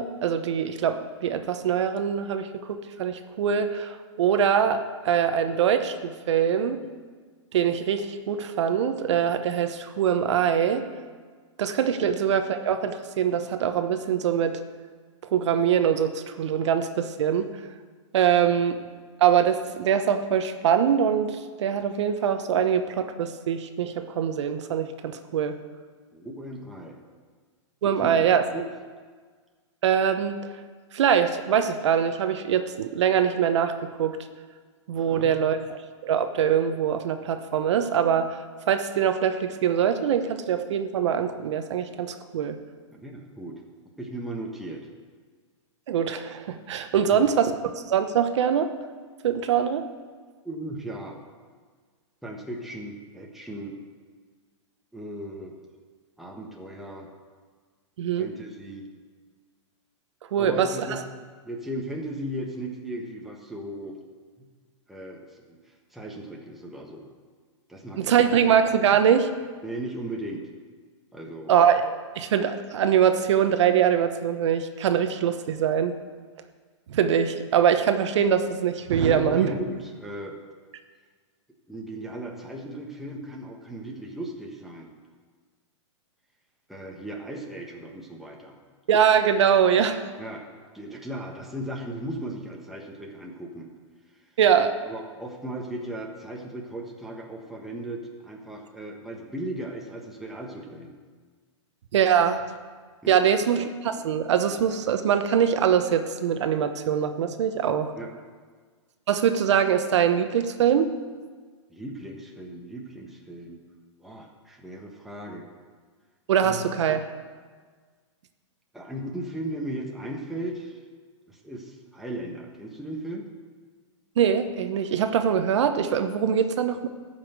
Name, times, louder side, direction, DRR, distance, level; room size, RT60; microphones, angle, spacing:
voice 1, 0.0-6.8 7.5-10.8 11.6-14.6 15.3-17.5 18.1-18.8 19.2-25.5 27.8-28.4 29.8-30.4 30.9-34.2 34.9-38.4 38.7-42.6 45.9-47.5 47.9-48.7 49.2-49.8 58.0-58.3 60.3-61.0 68.0-69.3 71.5-76.0 76.9-79.5 88.9-90.0 94.4-94.7 101.9-102.4 103.1-107.9 109.1-110.9 116.3-117.0 124.2-126.9, right 8 dB, 65° right, 8 dB, 0.9 m, -23 dB
voice 2, 26.1-27.0 27.8-28.2 28.5-28.6 35.0-35.4 42.9-43.6 44.0-44.9 46.9-47.2 50.4-51.2 52.2-53.8 54.9-55.5 56.2-57.1 58.2-58.9 60.4-61.0 61.4-64.0 64.4-64.5 64.9-67.1 67.7-68.3 69.6-70.5 71.1-71.5 79.0-80.3 81.7-84.9 86.7-88.5 90.2-90.4 90.7-93.7 94.9-100.9 103.0-103.2 108.0-108.1 111.7-113.6 114.0-115.5 116.4-116.6 118.7-120.8 121.3-123.3, right 1 dB, ahead, -1 dB, 1.2 m, -36 dB
13.5 x 5.8 x 7.9 m, 1.5 s
hypercardioid pair, 155°, 16 cm